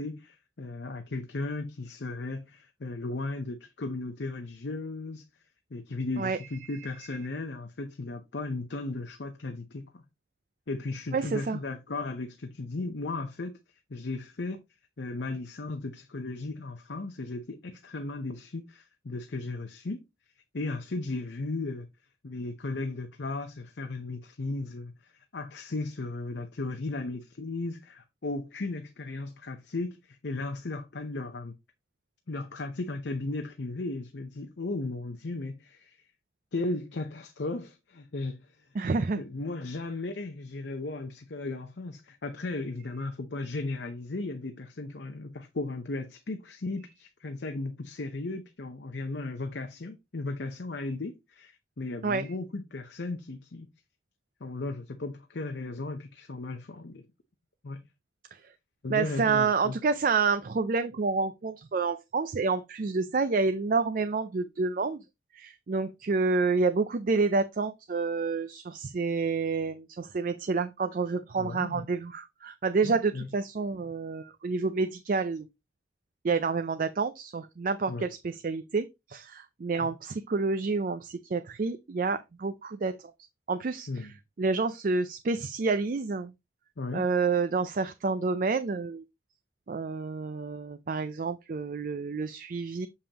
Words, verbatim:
euh, à quelqu'un qui serait euh, loin de toute communauté religieuse et qui vit des Ouais. difficultés personnelles, en fait, il n'a pas une tonne de choix de qualité, quoi. Et puis, je suis Ouais, tout c'est à fait ça. d'accord avec ce que tu dis. Moi, en fait, j'ai fait euh, ma licence de psychologie en France et j'ai été extrêmement déçu de ce que j'ai reçu. Et ensuite, j'ai vu euh, mes collègues de classe faire une maîtrise euh, axée sur euh, la théorie, la maîtrise, aucune expérience pratique et lancer leur, pa- leur, euh, leur pratique en cabinet privé. Et je me dis, oh mon Dieu, mais quelle catastrophe! Euh, Moi, jamais j'irai voir un psychologue en France. Après, évidemment, il ne faut pas généraliser. Il y a des personnes qui ont un parcours un peu atypique aussi, puis qui prennent ça avec beaucoup de sérieux, puis qui ont réellement une vocation, une vocation à aider. Mais il y a Ouais. beaucoup de personnes qui, qui sont là, je ne sais pas pour quelle raison, et puis qui sont mal formées. Ouais. Tu as Bah, bien c'est raison un, en tout là-dessus. cas, c'est un problème qu'on rencontre euh, en France. Et en plus de ça, il y a énormément de demandes. Donc, euh, il y a beaucoup de délais d'attente euh, sur ces, sur ces métiers-là quand on veut prendre un Ouais. rendez-vous. Enfin, déjà, de toute Ouais. façon, euh, au niveau médical, il y a énormément d'attentes sur n'importe quelle Ouais. spécialité. Mais en psychologie ou en psychiatrie, il y a beaucoup d'attentes. En plus, Mm. les gens se spécialisent Ouais. euh, dans certains domaines. Euh, par exemple, le, le suivi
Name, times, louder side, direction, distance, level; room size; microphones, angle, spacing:
voice 1, 0.0-5.2 5.7-10.0 10.7-13.5 13.9-14.6 15.0-20.0 20.5-21.9 22.2-31.5 32.3-36.0 36.5-38.5 39.1-53.7 54.4-57.0 57.6-57.8 58.8-59.8 71.4-71.8 72.8-73.3 77.9-78.0 79.8-79.9 83.9-84.1 86.8-87.1, left 2 dB, 70° left, 0.7 m, -36 dB
voice 2, 11.1-11.6 38.8-39.2 52.0-52.3 58.3-58.4 58.9-65.0 65.3-75.5 76.2-83.1 83.5-83.9 84.4-86.3 86.9-89.0 89.7-92.9, right 4 dB, 45° right, 0.4 m, -29 dB
6.9 x 5.5 x 2.9 m
head